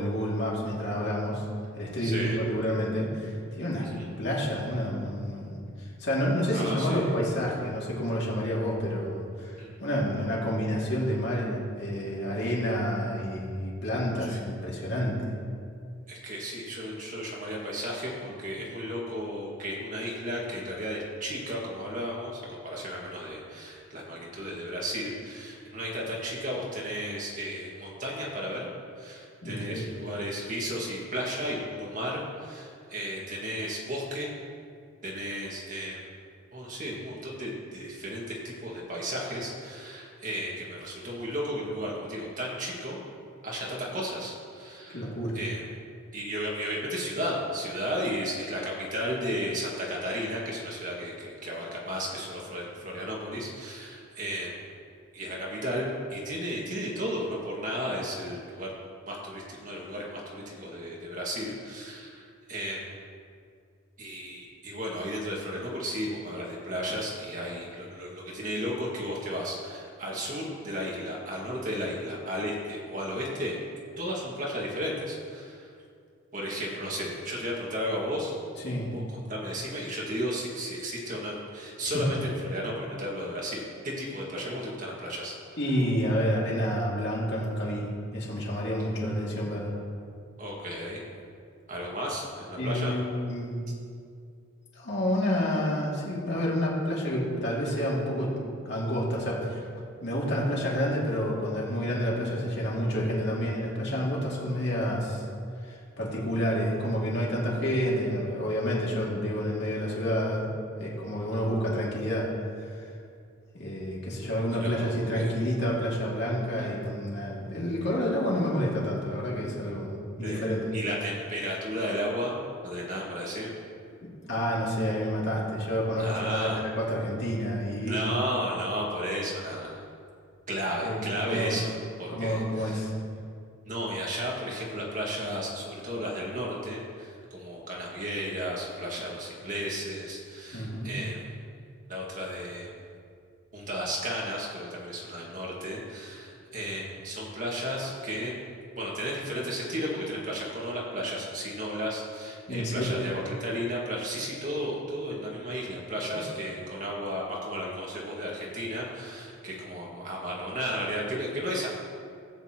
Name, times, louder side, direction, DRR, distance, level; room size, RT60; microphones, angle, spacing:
voice 1, 0.0-1.5 1.7-3.8 4.2-15.3 29.4-29.8 44.9-45.4 78.6-78.9 81.9-82.0 85.6-89.7 92.6-93.6 94.7-98.3 98.6-99.6 100.0-105.2 105.6-110.5 110.8-112.3 112.6-112.8 113.5-120.7 124.0-128.0 130.8-131.6 132.1-132.9 140.5-140.9 152.5-153.0, equal, 50° left, -5 dB, 2.4 m, -29 dB
voice 2, 2.0-2.4 3.8-4.1 6.5-7.1 9.6-9.8 14.3-14.4 16.1-28.7 29.0-34.3 35.0-36.0 36.5-43.0 43.4-45.1 45.3-45.6 46.1-54.5 55.1-58.7 59.1-62.8 64.0-73.6 74.0-75.7 76.3-78.3 78.9-79.0 79.3-85.6 90.4-91.0 91.7-92.9 114.6-115.3 120.2-122.4 122.6-123.5 126.0-126.6 127.9-129.8 130.5-131.7 132.0-132.8 133.7-141.3 141.9-142.7 143.5-148.3 148.8-161.7, equal, 35° right, -3 dB, 1.8 m, -34 dB
16.5 x 8.5 x 2.9 m, 2.3 s
head